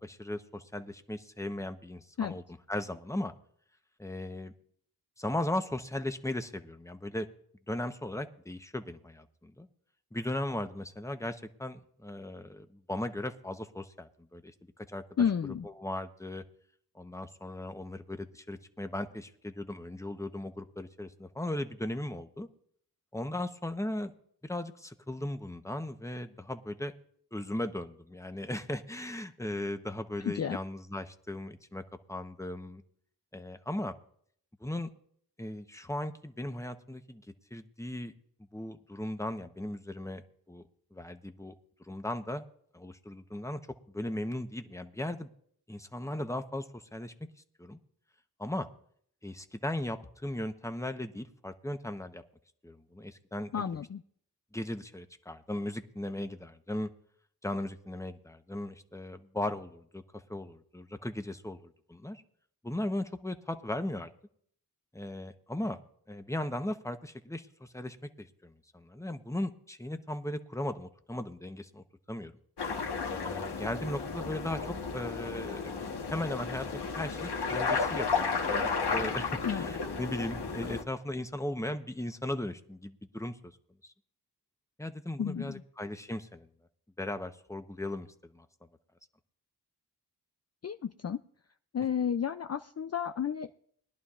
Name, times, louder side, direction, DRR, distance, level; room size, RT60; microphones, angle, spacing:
voice 1, 0.0-2.4 2.7-3.3 4.0-4.5 5.2-7.3 7.7-9.7 10.1-14.5 14.9-16.4 16.9-22.5 23.1-24.1 24.4-26.9 27.3-31.8 32.1-32.8 33.3-33.9 34.6-34.9 35.4-37.2 37.5-38.1 38.5-40.6 40.9-41.5 41.8-42.4 42.7-43.6 43.9-45.3 45.7-47.1 47.6-47.8 48.4-48.7 49.2-52.2 52.6-53.8 54.5-56.9 57.4-62.2 62.6-64.1 64.9-65.8 66.1-72.3 73.1-76.7 76.9-83.5 83.8-83.9 84.8-86.5 87.0-88.5, left 1 dB, 10° left, 8 dB, 0.9 m, -37 dB
voice 2, 15.2-15.7 30.2-30.6 53.5-54.0 79.4-79.6 85.2-85.6 90.6-91.2 91.7-93.5, left 7 dB, 40° left, 9 dB, 0.4 m, -31 dB
sound 1, 72.6-80.8, left 4 dB, 85° left, 1.4 m, -33 dB
21.0 x 11.0 x 2.5 m, 0.63 s
cardioid pair, 45°, 39 cm